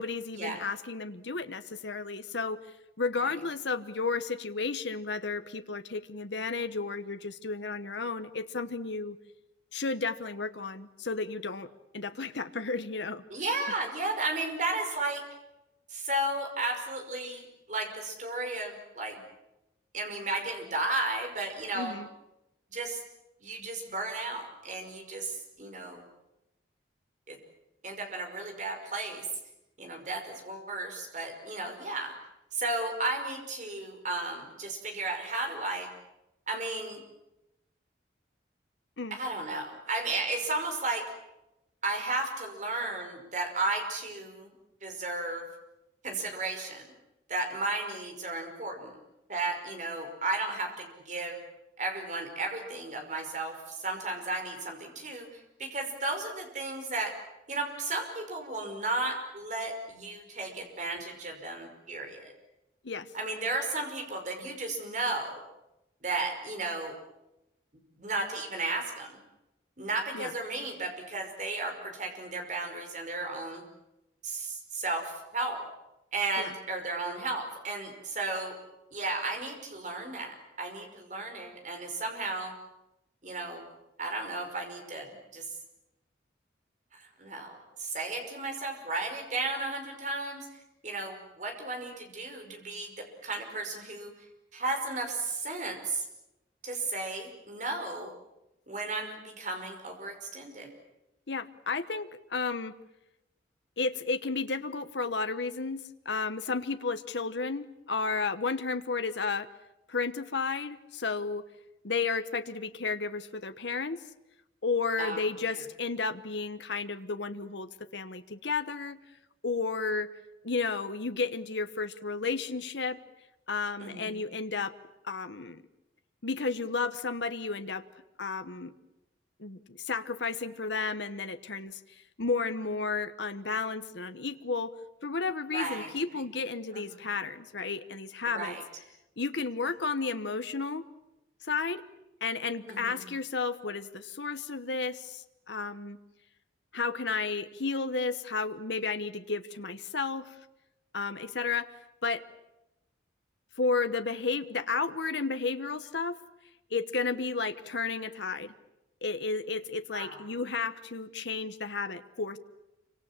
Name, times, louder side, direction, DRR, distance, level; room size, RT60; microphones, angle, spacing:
voice 1, 0.0-2.6 3.0-9.2 9.7-13.2 21.7-22.1 39.0-39.2 62.8-63.1 70.1-70.3 76.4-76.5 101.3-102.8 103.8-109.5 109.9-111.4 111.8-114.0 114.6-119.0 119.4-120.1 120.4-123.0 123.5-124.7 125.0-125.6 126.2-127.8 128.2-128.7 129.4-131.8 132.2-134.7 135.0-138.5 139.2-140.8 141.4-141.8 142.2-146.0 146.7-150.3 150.9-151.7 152.0-152.2 153.6-156.2 156.7-158.5 159.0-162.4, left 4 dB, 75° left, 10 dB, 1.1 m, -32 dB
voice 2, 13.3-15.2 15.9-19.2 19.9-22.0 22.7-23.0 23.4-26.0 27.3-27.4 27.8-29.3 29.8-32.1 32.5-35.9 36.5-37.0 39.1-41.1 41.8-44.5 44.8-45.5 46.0-46.9 47.3-49.0 49.3-51.4 51.8-57.1 57.5-62.3 63.1-65.4 66.0-66.9 68.0-69.2 69.8-73.6 74.2-75.6 76.1-78.6 78.9-82.5 83.2-83.6 84.0-85.4 86.9-90.5 90.8-94.1 94.5-96.1 96.6-98.1 98.7-100.7 115.0-115.2 123.8-124.2 135.5-135.9 138.3-138.6 142.7-143.0 159.9-160.2, right 2 dB, 40° right, 4 dB, 5.4 m, -34 dB
27.5 x 25.5 x 7.4 m, 0.94 s
head